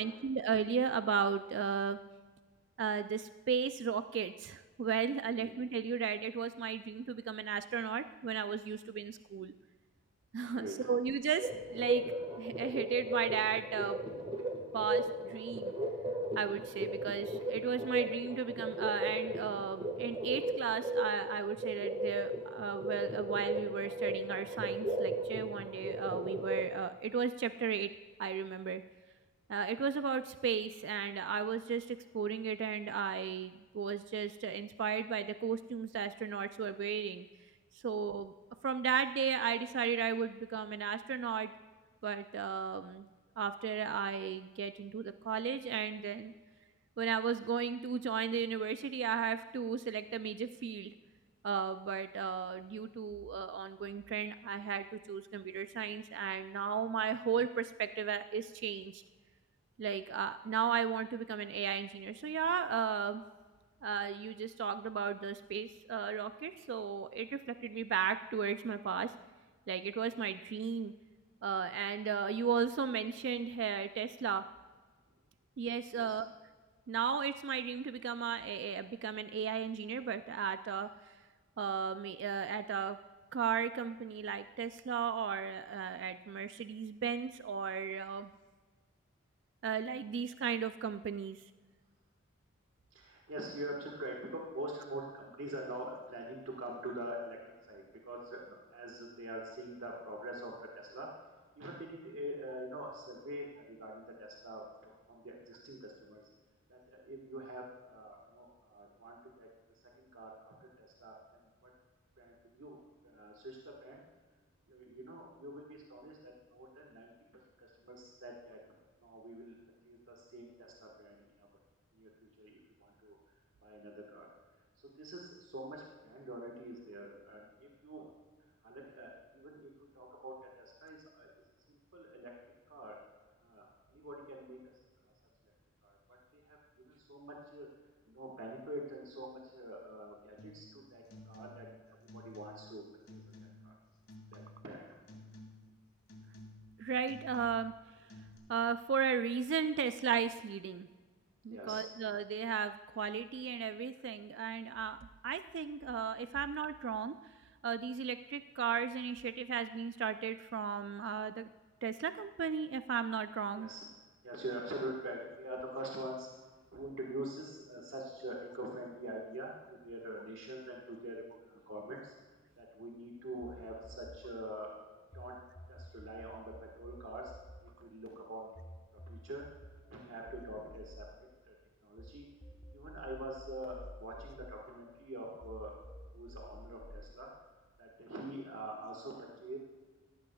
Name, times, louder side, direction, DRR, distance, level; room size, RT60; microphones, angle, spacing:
voice 1, 0.0-2.0 2.8-9.5 10.3-12.0 12.4-14.0 14.7-15.7 16.4-27.9 28.2-28.8 29.5-37.3 37.8-38.3 38.6-41.5 42.0-43.1 43.4-46.3 47.0-50.9 51.4-59.0 59.8-63.2 63.8-69.1 69.7-70.9 71.4-74.4 75.6-76.3 76.9-80.9 81.6-83.0 83.3-88.3 89.6-91.4 146.8-147.7 148.5-150.9 151.4-155.0 155.2-157.1 157.6-161.5 161.8-163.7, right 7 dB, 55° right, 12 dB, 0.3 m, -35 dB
voice 2, 10.5-10.9 75.9-76.2 92.9-97.4 97.7-101.1 101.6-106.2 106.7-109.5 110.0-111.2 111.6-111.7 112.2-112.8 113.0-114.0 114.7-117.1 117.6-118.6 119.0-119.6 119.8-121.5 121.9-123.2 123.6-124.3 125.0-128.1 128.6-131.3 131.7-132.3 132.7-132.9 133.4-134.6 135.8-136.0 136.3-137.7 138.1-142.8 143.1-143.7 144.3-144.9 151.5-151.8 163.6-163.8 164.2-166.3 166.7-172.1 172.6-174.9 175.1-175.4 175.7-177.3 177.6-178.5 179.1-179.4 179.9-181.0 181.5-181.6 181.8-182.3 182.7-185.7 186.1-187.3 187.8-189.6, right 1 dB, 75° right, -1 dB, 1.5 m, -45 dB
sound 1, 11.4-26.7, right 1 dB, 25° right, 1.5 m, -36 dB
sound 2, 140.4-140.7 141.1-141.8 142.1-142.8 143.1-143.7 144.1-144.8 145.1-145.7 146.1-146.8 147.1-147.8 148.1-148.4, left 1 dB, 50° left, 2.4 m, -53 dB
sound 3, 173.4-175.2 175.5-182.1 182.4-185.1 185.4-187.1, equal, 15° left, 1.0 m, -52 dB
17.5 x 14.0 x 2.3 m, 1.4 s
head